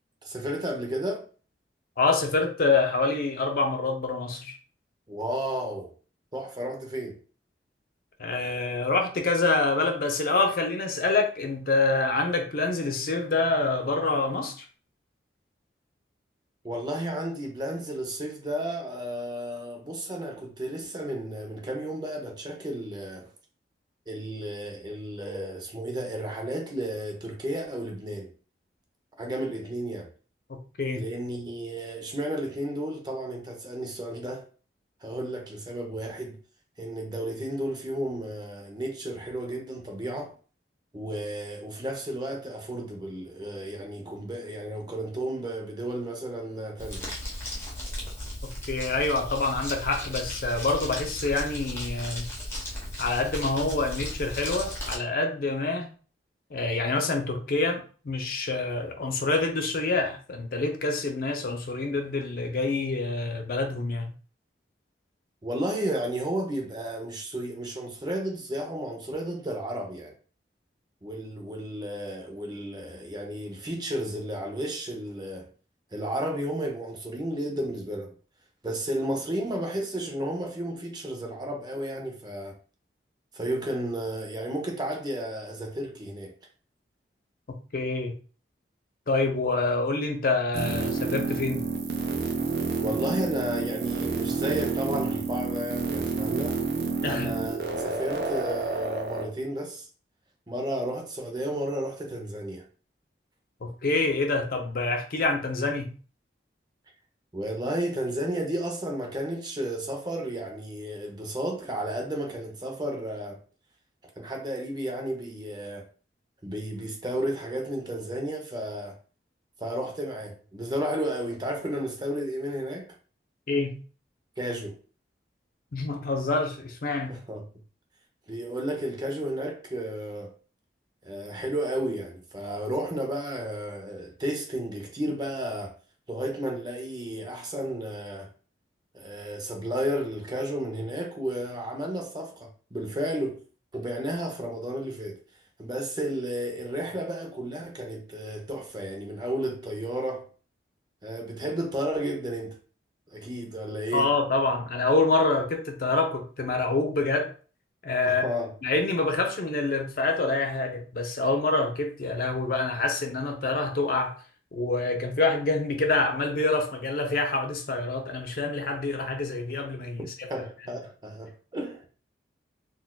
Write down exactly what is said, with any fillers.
انت سافرت قبل كده؟ اه سافرت حوالي اربع مرات برا مصر. واو، تحفة. رحت فين؟ آه رحت كذا بلد، بس الاول خليني اسالك انت، عندك بلانز للصيف ده برا مصر؟ والله عندي بلانز للصيف ده. آه، بص انا كنت لسه من من كام يوم بقى بتشكل ال ال اسمه ايه ده، الرحلات لتركيا او لبنان. حاجة من الاتنين يعني. اوكي. لاني اشمعنى الاتنين دول؟ طبعا انت هتسألني السؤال ده، هقول لك لسبب واحد. ان الدولتين دول فيهم نيتشر حلوة جدا، طبيعة. و- وفي نفس الوقت افوردبل، يعني كومبا يعني لو قارنتهم ب- بدول مثلا تانية. اوكي ايوه طبعا عندك حق، بس برضه بحس يعني على قد ما هو النيتشر حلوه، على قد ما آه، يعني مثلا تركيا مش آه، عنصريه ضد السياح، فانت ليه تكسب ناس عنصريين ضد اللي جاي آه، بلدهم يعني؟ والله يعني هو بيبقى مش سوري مش عنصرية ضد السياح، هم عنصرية ضد العرب يعني. وال وال وال يعني الفيتشرز اللي على الوش ال- العربي هم يبقوا عنصريين جدا بالنسبة لهم. بس المصريين ما بحسش ان هم فيهم فيتشرز العرب قوي يعني. ف فيمكن يعني ممكن تعدي از تركي هناك. اوكي. طيب وقول لي انت سافرت فين؟ والله انا يعني مش زيك طبعا في الحوار ده يعني يا اتمنى. انا سافرت آه، مرتين بس. مره رحت السعوديه ومره رحت تنزانيا. اوكي ايه ده، طب احكي لي عن تنزانيا. والله تنزانيا دي اصلا ما كانتش سفر يعني اتبساط على قد ما كانت سفر. آه، كان حد قريبي يعني بي آه، بي بيستورد حاجات من تنزانيا. ف فروحت معاه، بس ده حلو قوي. انت عارف كنا بنستورد ايه من هناك؟ ايه؟ كاجو. ما تهزرش، اشمعنى؟ بيقول لك الكاجو هناك آه، آه، حلو قوي يعني. فروحنا بقى تيستنج كتير بقى لغاية ما نلاقي أحسن سبلاير للكاجو من هناك، وعملنا الصفقة بالفعل وبعناها في رمضان اللي فات. بس ال- الرحلة بقى كلها كانت آه، تحفة يعني، من أول الطيارة. آه، بتحب الطيارة جدا أنت، أكيد ولا إيه؟ اه طبعا، انا اول مره ركبت الطياره كنت مرعوب بجد. آه آه. مع اني ما بخافش من الارتفاعات ولا اي حاجه، بس اول مره ركبت يا لهوي بقى، انا حاسس ان انا الطياره هتقع. وكان في واحد جنبي كده عمال بيقرا في مجله فيها حوادث طيارات، انا مش فاهم ليه حد يقرا حاجه زي دي قبل ما يسافر.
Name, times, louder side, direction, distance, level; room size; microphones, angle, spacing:
voice 1, 0.2-1.2 5.1-5.9 6.3-7.2 16.6-23.3 24.1-28.3 29.2-30.1 30.9-34.4 35.0-36.4 36.8-40.3 40.9-47.1 65.4-70.1 71.0-75.5 75.9-78.1 78.6-82.6 83.3-86.3 92.8-96.6 97.0-99.9 100.5-102.7 107.3-113.4 114.2-115.9 116.4-119.0 119.6-122.9 124.4-124.8 127.1-127.5 128.3-130.3 131.0-135.7 136.1-138.3 138.9-143.4 143.7-145.2 145.6-150.3 151.0-152.6 153.1-154.1 158.0-158.5 170.0-171.9, right 1 dB, 25° right, 0.6 m, -33 dB
voice 2, 2.0-4.5 8.2-14.6 30.8-31.0 48.7-52.3 53.0-55.9 56.5-64.1 87.7-88.1 89.1-91.6 97.0-97.3 103.6-105.9 123.5-123.8 125.7-127.2 153.9-157.3 157.8-158.3 158.6-164.1 164.5-170.3, left 3 dB, 55° left, 0.5 m, -26 dB
Crumpling crinkling, 46.8-55.0, left 1 dB, 15° left, 0.9 m, -36 dB
sound 1, 90.5-99.2, right 4 dB, 65° right, 0.6 m, -29 dB
3.9 x 2.4 x 2.2 m
head